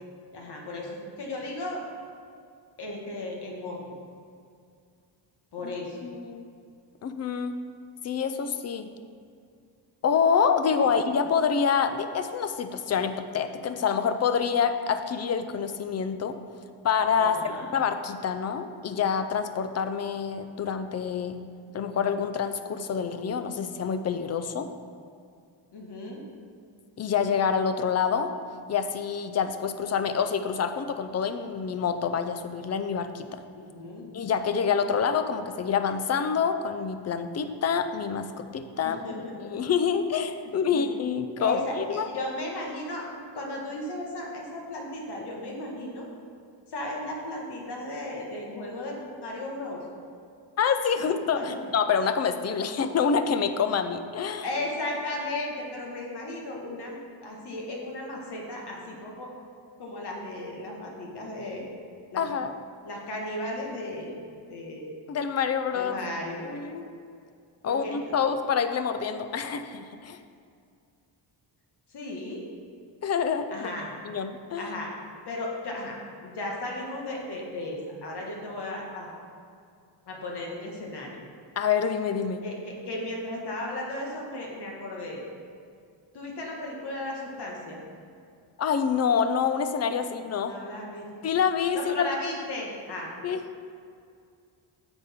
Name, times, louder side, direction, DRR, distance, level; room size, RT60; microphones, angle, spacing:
voice 1, 0.3-1.8 2.8-3.8 5.5-6.0 10.8-11.0 17.2-17.7 25.7-26.2 33.5-34.1 38.8-39.5 40.4-40.9 41.4-43.1 43.4-46.1 46.7-49.8 51.3-51.7 54.4-59.3 59.8-61.7 62.1-62.2 62.8-64.2 64.5-64.9 65.7-66.6 67.6-68.1 71.9-72.4 73.5-73.9 74.6-74.9 75.3-79.1 80.1-81.2 82.4-85.2 86.1-87.8 90.4-91.1 91.7-93.1, left 1 dB, 55° left, -1 dB, 1.7 m, -35 dB
voice 2, 6.0-6.5 7.0-7.6 8.0-8.9 10.0-16.4 16.8-21.4 21.7-24.7 27.0-28.3 28.7-33.4 34.1-39.0 39.4-42.1 50.6-54.4 62.2-62.6 65.1-65.9 66.4-66.9 67.6-70.2 73.0-73.7 74.0-74.8 81.6-82.4 88.6-90.6 91.2-92.1 93.2-93.4, left 6 dB, 35° left, 9 dB, 0.4 m, -27 dB
9.7 x 7.0 x 3.6 m, 2.3 s
cardioid pair, 150°, 47 cm